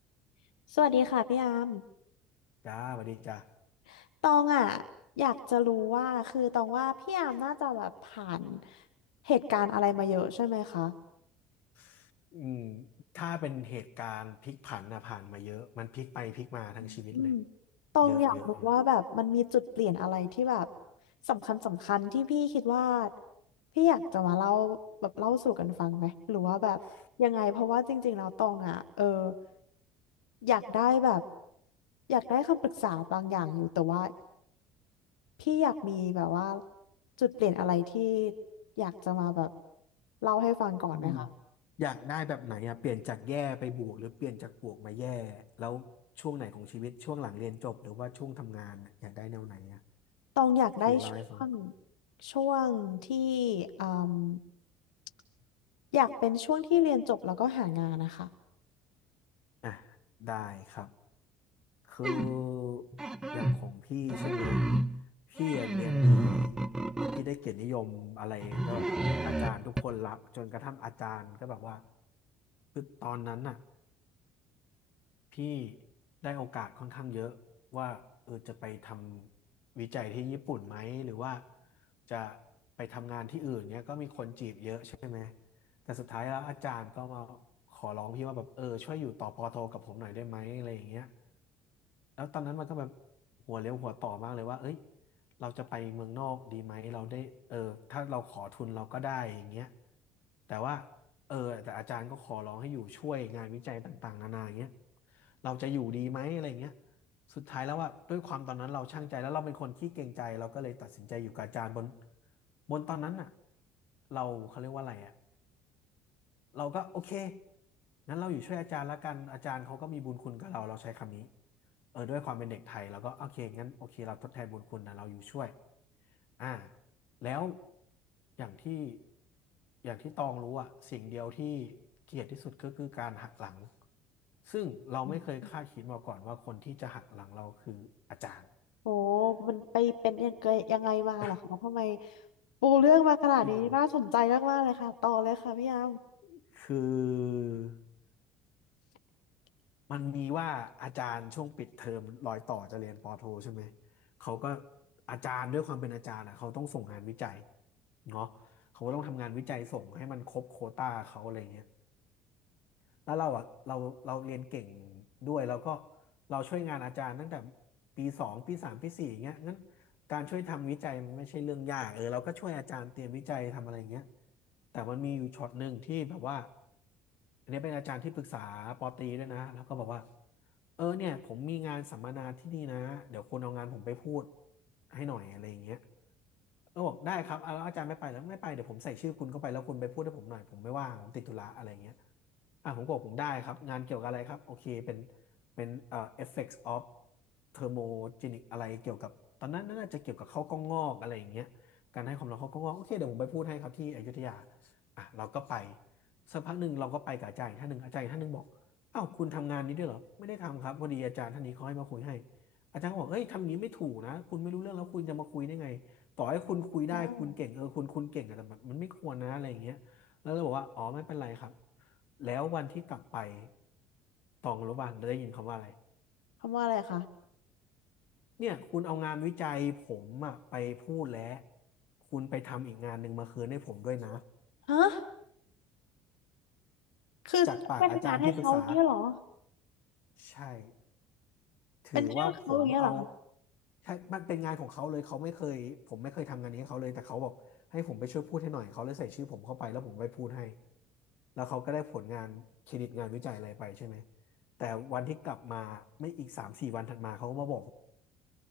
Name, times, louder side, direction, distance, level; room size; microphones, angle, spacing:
voice 1, 0.7-1.8 3.9-4.8 5.2-8.6 9.2-10.9 16.8-17.4 17.9-20.7 21.3-23.1 23.8-26.8 27.2-29.4 30.4-31.2 32.1-34.1 35.4-36.6 37.2-38.3 38.8-39.5 40.2-41.3 50.4-51.1 51.4-51.7 52.2-54.4 55.9-58.3 135.1-135.2 138.8-142.0 142.6-146.0 216.9-217.1 226.4-227.1 234.7-235.0 237.2-237.5 237.8-239.2 241.9-243.0, left 10 dB, 85° left, 1.4 m, -28 dB
voice 2, 2.6-3.5 11.8-12.9 13.1-17.3 18.0-18.7 40.9-41.3 41.8-49.8 50.9-51.4 59.6-60.9 61.9-62.9 63.3-64.6 65.3-66.6 67.1-68.9 69.2-71.8 72.7-73.6 75.3-75.8 76.2-77.4 77.7-79.3 79.7-81.5 82.1-82.4 82.8-85.4 85.9-87.4 87.7-91.1 92.2-92.9 93.5-94.8 95.4-99.7 100.5-100.9 101.3-104.8 105.1-106.7 107.3-112.0 112.7-113.3 114.1-115.1 116.5-117.4 118.1-121.3 121.9-125.6 126.4-126.7 127.2-127.6 128.4-129.0 129.8-131.8 132.1-133.7 134.5-138.5 141.2-141.4 143.4-143.6 146.2-147.8 149.9-153.7 154.2-154.7 155.1-157.4 158.1-158.4 158.7-161.7 163.1-165.9 166.3-167.5 168.0-169.7 170.1-174.1 174.7-176.5 177.5-180.1 180.8-184.3 184.9-185.8 186.7-191.9 192.6-195.1 195.6-196.9 197.5-199.1 199.4-201.5 201.9-204.5 205.0-205.8 206.3-208.5 208.9-212.3 212.7-215.8 216.2-221.5 222.2-223.5 224.4-225.7 228.4-231.4 232.1-234.3 237.4-238.8 240.2-240.7 241.8-243.1 243.8-247.4 247.7-250.6 251.4-254.0 254.6-257.7, left 10 dB, 65° left, 1.5 m, -38 dB
sound 1, 62.0-62.4 62.9-63.7 64.0-65.0 65.4-67.3 68.4-69.8, right 1 dB, 15° right, 2.4 m, -30 dB
26.0 x 24.5 x 8.2 m
hypercardioid pair, 65°, 4 cm